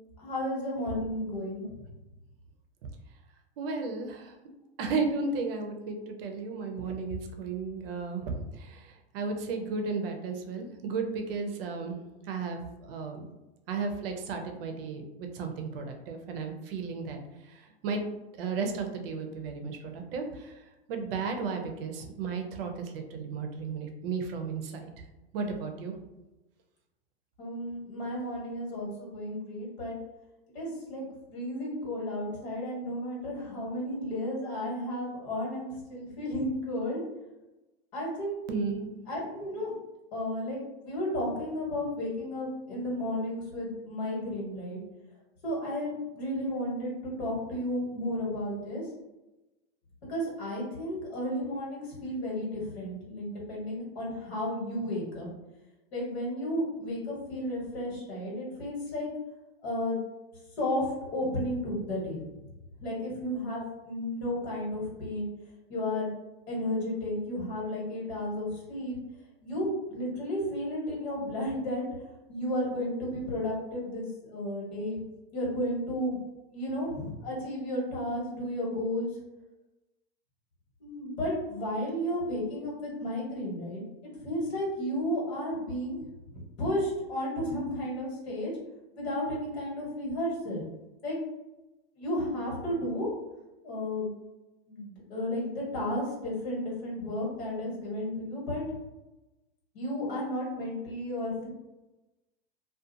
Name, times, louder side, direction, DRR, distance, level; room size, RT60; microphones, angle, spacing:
voice 1, 0.2-1.7 27.4-30.0 30.5-31.0 31.3-37.0 37.9-38.4 39.1-39.7 40.1-44.8 45.4-48.8 50.1-55.3 55.9-59.1 59.6-60.0 60.6-62.2 62.8-65.3 65.7-66.1 66.5-69.0 69.4-71.9 72.3-75.0 75.3-76.2 76.5-79.1 80.8-83.8 84.2-86.0 86.6-88.5 89.0-90.7 91.0-91.2 92.0-93.1 93.6-94.1 94.7-98.6 99.7-101.5, left 1 dB, 70° left, -3 dB, 1.4 m, -33 dB
voice 2, 3.6-4.3 4.8-8.2 8.6-12.0 12.3-13.3 13.7-18.0 18.4-20.6 20.9-24.9 25.3-25.9 38.5-38.9, right 4 dB, 60° right, 4 dB, 0.6 m, -34 dB
2.5 x 2.3 x 2.6 m, 1.0 s
hypercardioid pair, 130°, 32 cm